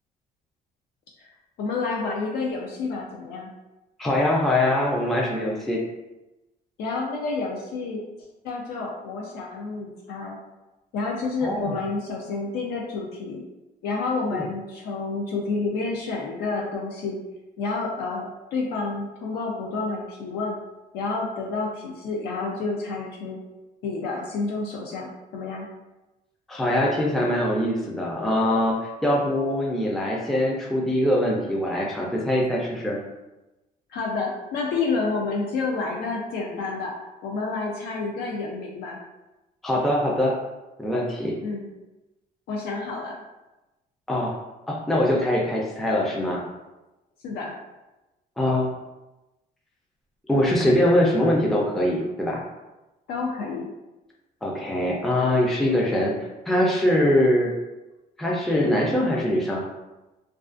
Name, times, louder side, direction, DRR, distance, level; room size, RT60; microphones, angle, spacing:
voice 1, 1.6-3.5 6.8-8.0 8.4-10.4 10.9-13.4 13.8-17.2 17.6-20.6 20.9-23.4 23.8-25.7 33.9-36.9 37.2-39.0 41.4-41.7 42.5-43.2 47.2-47.5 53.1-53.7, left 3 dB, 75° left, -2 dB, 0.4 m, -29 dB
voice 2, 4.0-5.8 11.4-11.8 14.3-14.4 26.5-33.0 39.6-40.3 40.8-41.4 44.1-44.4 44.7-46.4 48.4-48.7 50.3-52.4 54.4-56.1 56.5-57.5 58.2-59.6, left 1 dB, ahead, -3 dB, 0.4 m, -23 dB
2.4 x 2.3 x 2.4 m, 1.0 s
cardioid pair, 110°, 17 cm